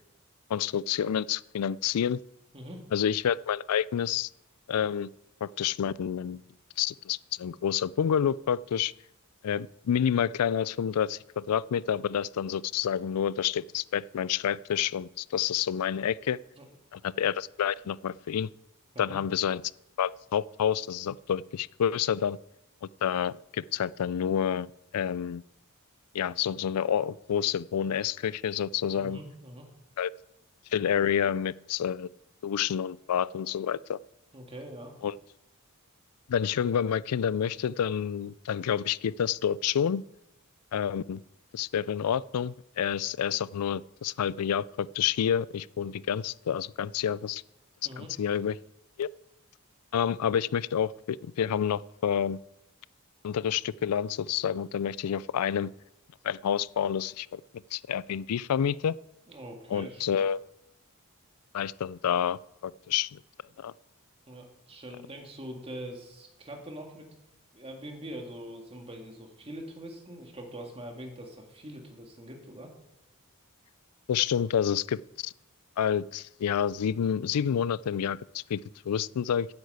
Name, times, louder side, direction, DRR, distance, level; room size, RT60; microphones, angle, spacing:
voice 1, 0.5-2.2 2.9-4.3 4.7-5.1 5.4-6.4 6.8-8.9 9.4-16.4 16.9-18.5 19.0-19.6 20.0-22.4 22.8-25.4 26.1-29.2 30.0-30.1 30.7-32.1 32.4-34.0 35.0-35.2 36.3-40.0 40.7-41.2 41.5-47.4 48.0-48.5 49.0-49.1 49.9-52.4 53.2-55.7 56.2-57.4 57.7-59.0 59.7-60.4 61.5-63.2 63.6-63.7 74.1-75.3 75.8-79.5, left 8 dB, 90° left, 21 dB, 0.4 m, -29 dB
voice 2, 2.5-2.9 16.6-16.7 18.9-19.2 28.9-29.7 34.3-34.9 47.8-48.1 59.3-60.3 64.3-67.1 67.5-72.7, right 1 dB, 25° right, 2 dB, 2.1 m, -43 dB
9.7 x 8.6 x 8.1 m, 0.91 s
head